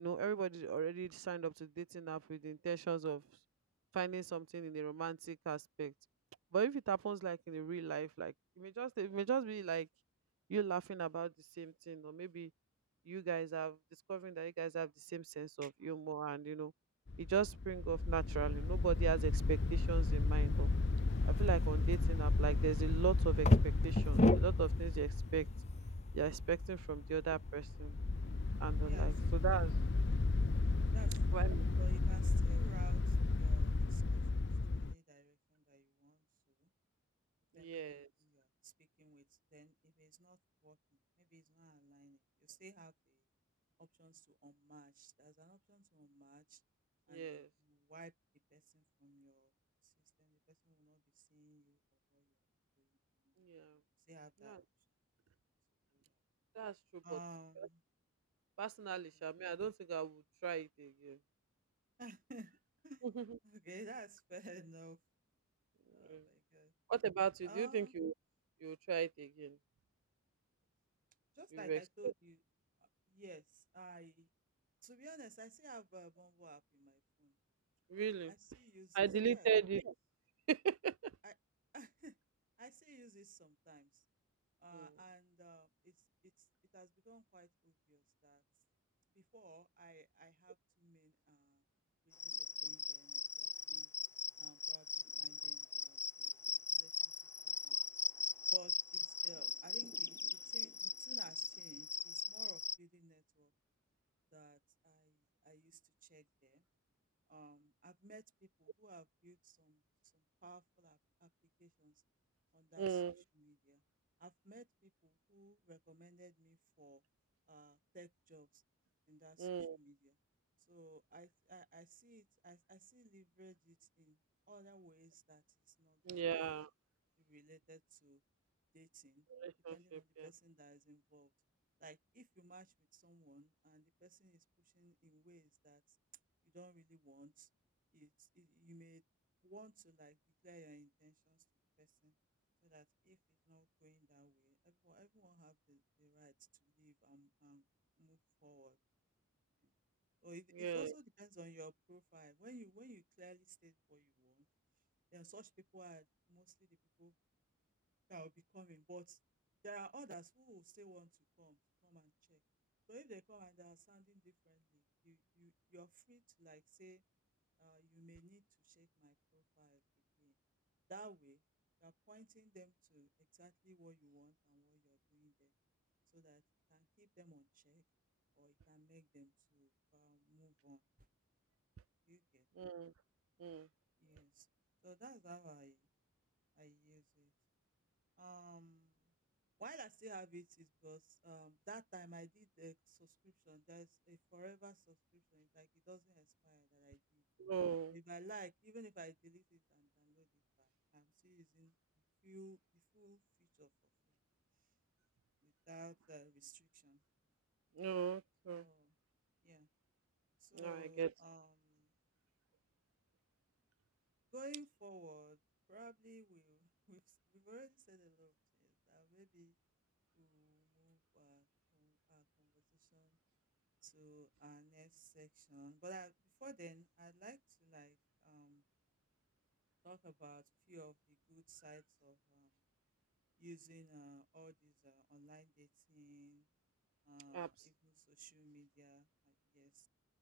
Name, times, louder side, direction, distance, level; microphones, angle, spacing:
voice 1, 0.0-3.2 3.9-5.9 6.5-9.9 10.5-12.5 13.1-13.8 14.1-16.7 17.2-20.7 21.3-23.5 23.8-25.5 26.1-27.9 28.6-29.1 29.4-29.7 31.3-31.7 37.6-38.1 47.1-47.5 53.5-53.7 54.4-54.6 56.6-57.2 57.6-57.7 58.6-61.2 63.2-63.3 66.1-66.2 66.9-68.1 68.6-69.6 71.7-72.1 77.9-78.3 78.9-79.9 80.5-81.1 84.7-84.9 112.8-113.1 119.4-119.8 126.1-126.7 129.3-130.0 150.6-150.9 182.6-182.9 183.4-183.7 197.4-197.9 207.8-208.6 210.5-211.1 237.3-237.5, right 7 dB, 80° right, 0.4 m, -38 dB
sound 1, 17.1-34.9, left 3 dB, 55° left, 0.7 m, -34 dB
sound 2, 21.1-29.7, left 1 dB, 30° left, 1.1 m, -36 dB
voice 2, 28.9-29.4 30.9-31.4 31.7-36.2 36.6-36.7 37.5-40.8 41.2-43.2 43.8-46.6 47.1-48.1 48.5-49.5 49.8-49.9 50.2-51.8 52.1-52.3 52.8-52.9 53.2-53.3 54.1-54.7 55.9-56.0 57.0-57.8 58.9-59.2 62.0-63.1 63.4-65.0 65.9-66.7 67.4-67.9 71.3-72.4 72.8-74.3 74.8-77.4 78.3-79.0 79.3-79.5 81.2-81.3 81.7-82.2 82.6-84.0 84.6-86.0 86.2-86.3 86.7-88.4 89.1-91.6 92.0-93.9 94.4-96.3 96.7-97.1 97.4-97.8 98.5-103.5 104.3-106.6 107.3-109.8 110.1-111.3 111.6-111.9 112.5-113.0 113.3-113.8 114.2-117.0 117.5-118.6 119.1-120.2 120.7-124.2 124.5-126.4 127.2-128.2 128.7-129.3 129.7-131.3 131.8-135.8 136.5-137.5 137.9-139.0 139.4-140.2 140.4-141.4 141.8-142.1 142.6-143.2 143.5-146.3 146.8-147.6 148.0-148.8 149.6-149.7 150.2-154.4 155.1-157.1 158.1-159.2 159.6-161.1 161.4-162.4 162.9-167.0 167.6-169.8 170.2-170.3 170.9-171.4 171.8-173.1 173.4-175.5 176.1-176.4 176.7-177.8 178.4-180.8 182.1-182.4 184.0-184.5 184.8-185.8 186.6-187.3 188.2-188.9 189.6-197.2 197.9-200.3 200.6-201.7 202.2-203.7 205.4-207.0 208.5-208.9 209.4-209.7 210.4-211.9 214.3-215.4 215.7-218.3 218.6-219.5 220.1-221.5 221.7-222.5 222.8-223.2 223.8-226.1 226.4-228.6 229.8-232.5 233.4-236.5 237.0-239.9, right 2 dB, 40° right, 5.2 m, -57 dB
Cricket, 92.1-102.8, left 5 dB, 10° left, 0.4 m, -39 dB
head